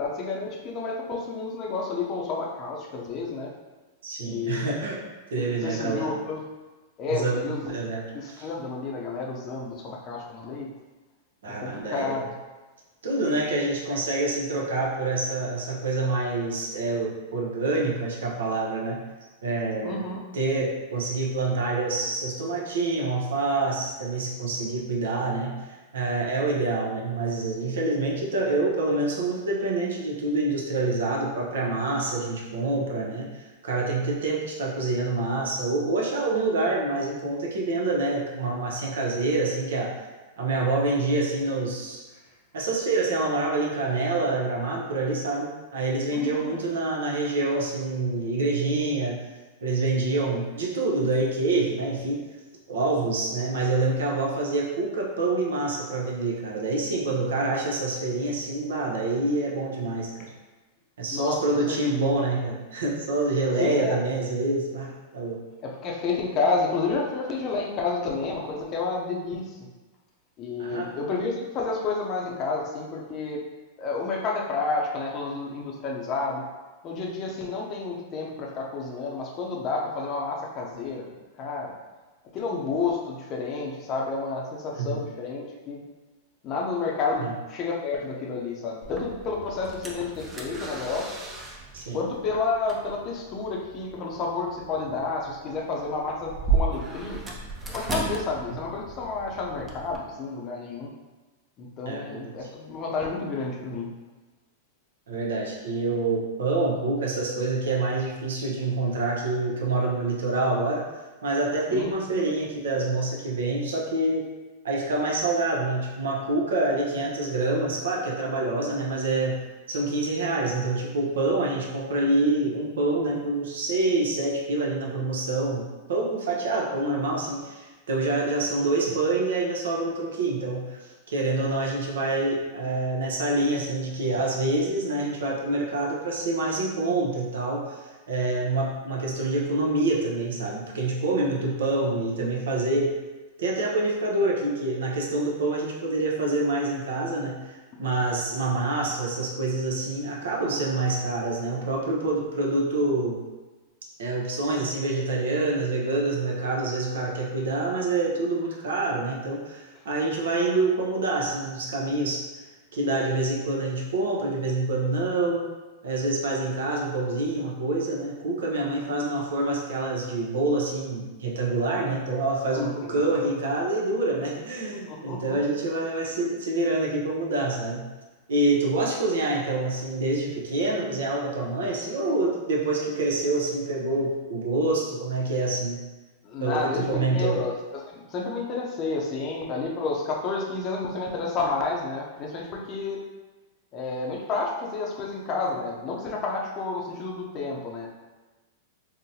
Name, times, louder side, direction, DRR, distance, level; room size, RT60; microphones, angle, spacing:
voice 1, 0.0-3.5 4.3-4.8 5.3-6.4 7.0-7.7 8.1-10.7 11.4-12.3 19.8-20.2 46.1-46.6 61.1-62.1 63.6-64.0 65.6-69.6 70.4-73.4 73.8-76.4 76.8-81.1 81.4-81.7 82.3-85.8 86.4-91.2 91.9-97.2 97.7-100.9 101.6-103.9 111.7-112.0 172.5-173.0 174.8-175.4 186.2-193.0 193.7-197.9, left 4 dB, 35° left, -1 dB, 0.5 m, -30 dB
voice 2, 4.0-5.0 5.3-6.1 7.1-8.0 8.3-8.5 11.4-12.2 13.0-19.0 19.4-20.0 20.3-33.3 33.6-39.9 40.4-42.0 42.5-49.1 49.6-52.2 52.7-60.3 61.0-65.4 70.6-70.9 84.8-85.0 87.2-87.3 91.7-92.0 101.9-102.3 105.1-110.8 111.2-114.2 114.6-119.4 119.7-143.0 143.4-153.2 154.0-162.2 162.7-165.4 165.8-177.8 178.3-185.8 186.4-187.4, right 2 dB, 85° right, -2 dB, 0.7 m, -26 dB
sound 1, 88.8-100.0, right 4 dB, 15° right, 0.5 m, -34 dB
3.8 x 2.1 x 2.7 m, 1.2 s
hypercardioid pair, 125°, 0 cm